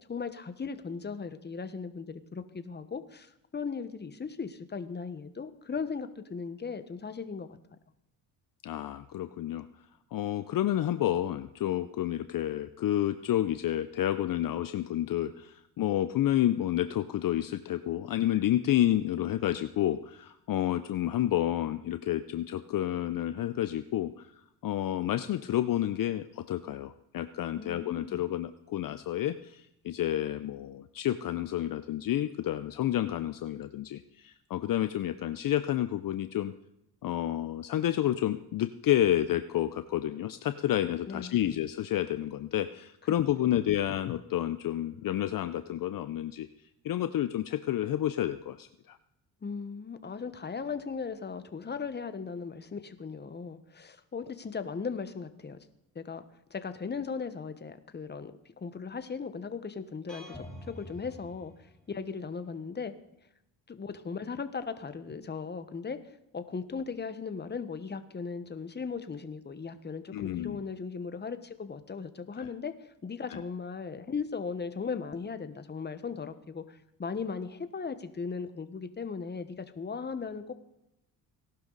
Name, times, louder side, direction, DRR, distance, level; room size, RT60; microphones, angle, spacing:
voice 1, 0.1-7.6 27.6-28.2 41.1-41.6 43.5-43.6 49.4-55.6 55.9-56.2 56.5-58.3 58.6-61.5 61.9-63.0 63.7-80.5, left 5 dB, 25° left, 10 dB, 1.2 m, -37 dB
voice 2, 8.6-9.7 10.1-24.3 24.6-36.5 37.0-46.5 46.8-49.0 70.1-70.6 72.4-72.5 73.3-73.4, left 12 dB, 50° left, 11 dB, 0.7 m, -30 dB
sound 1, 60.1-62.1, left 1 dB, ahead, 4.3 m, -47 dB
18.0 x 11.5 x 4.0 m, 0.80 s
cardioid pair, 95°, 42 cm